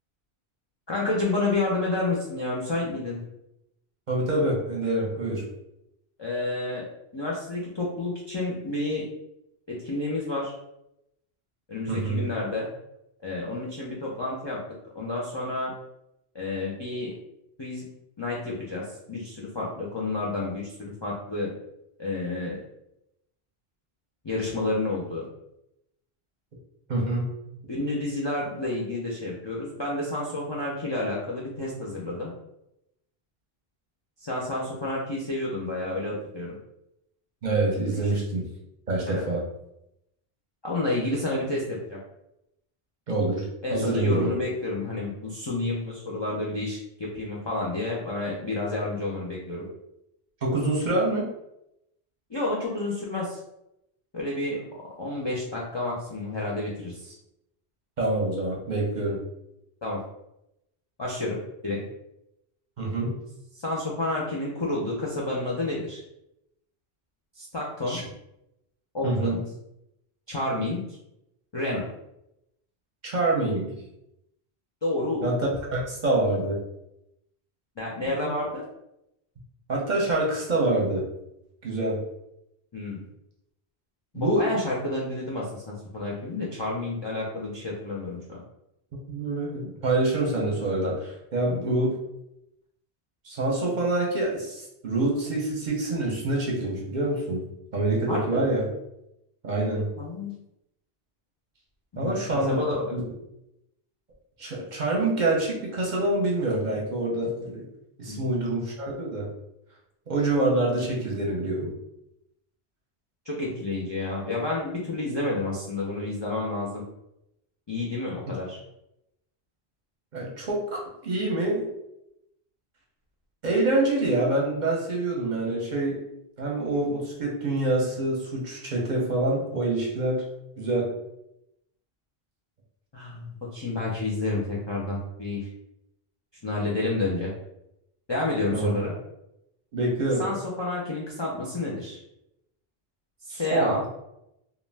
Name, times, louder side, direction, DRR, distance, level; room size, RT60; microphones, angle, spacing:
voice 1, 0.9-3.2 6.2-6.8 7.1-9.0 9.7-10.5 11.7-12.7 13.2-14.6 14.9-15.7 16.3-17.1 17.6-17.9 18.2-21.5 22.0-22.6 24.2-25.3 27.7-32.3 34.2-36.6 38.0-38.1 39.1-39.2 40.6-42.0 43.6-49.6 52.3-53.4 54.1-54.6 55.0-57.1 59.8-60.0 61.0-61.4 61.6-61.8 63.5-66.0 67.4-68.0 68.9-69.4 70.3-70.8 71.5-71.9 74.8-75.3 77.8-78.6 82.7-83.0 84.1-88.4 98.1-98.5 100.0-100.3 101.9-103.0 108.1-108.3 113.3-116.8 117.7-118.6 132.9-135.5 136.4-137.3 138.1-138.9 140.2-142.0 143.3-143.8, left 2 dB, 45° left, -5 dB, 0.3 m, -30 dB
voice 2, 4.1-5.4 11.9-12.2 26.9-27.3 37.4-38.5 38.9-39.4 43.1-43.4 43.7-44.3 50.4-51.3 58.0-59.2 62.8-63.1 67.9-68.0 69.0-69.4 73.0-73.7 75.2-76.6 78.1-78.3 79.7-81.1 81.6-82.0 84.1-84.5 89.1-92.0 93.2-98.7 99.4-99.9 102.0-102.6 102.9-103.0 104.4-107.6 108.0-109.3 110.1-111.7 120.1-121.7 123.4-126.0 126.4-130.3 130.6-130.9 138.5-138.7 139.7-140.3 143.3-143.8, right 2 dB, 50° right, -2 dB, 0.7 m, -26 dB
2.4 x 2.1 x 3.2 m, 0.84 s
omnidirectional pair, 1.1 m